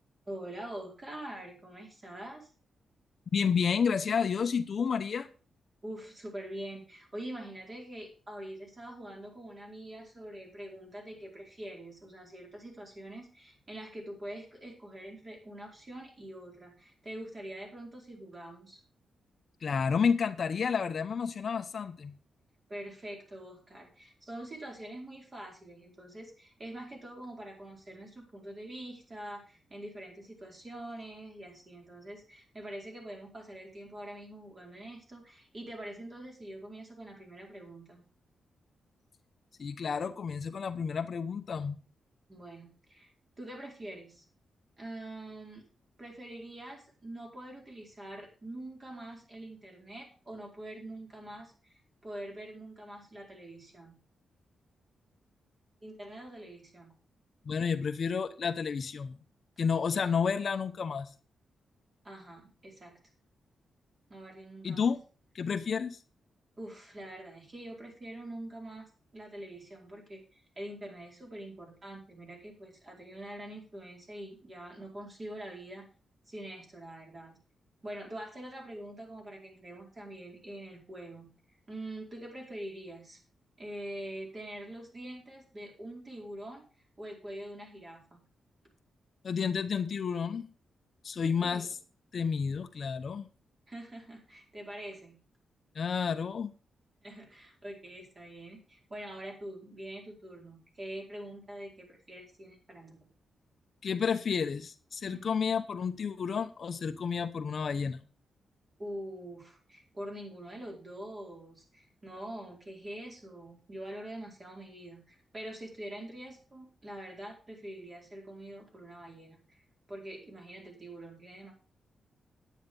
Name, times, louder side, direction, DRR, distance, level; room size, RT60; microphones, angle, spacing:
voice 1, 0.3-2.5 5.8-18.8 22.7-38.0 42.3-44.2 44.8-45.6 46.0-54.0 55.8-56.9 62.0-63.0 64.1-64.9 66.6-75.9 76.3-77.4 77.8-81.3 81.7-83.2 83.6-86.6 87.0-88.2 91.2-91.7 93.7-95.2 97.0-103.1 105.1-105.4 108.8-119.6 119.9-121.5, right 1 dB, 30° right, 0 dB, 4.6 m, -44 dB
voice 2, 3.3-5.3 19.6-22.1 39.6-41.8 57.4-59.1 59.6-61.1 64.6-65.0 65.3-66.0 89.2-90.5 91.0-91.8 92.1-93.3 95.7-96.5 103.8-108.0, left 6 dB, 50° left, 9 dB, 0.8 m, -30 dB
9.7 x 9.4 x 5.4 m, 0.36 s
wide cardioid pair, 125°, 0 cm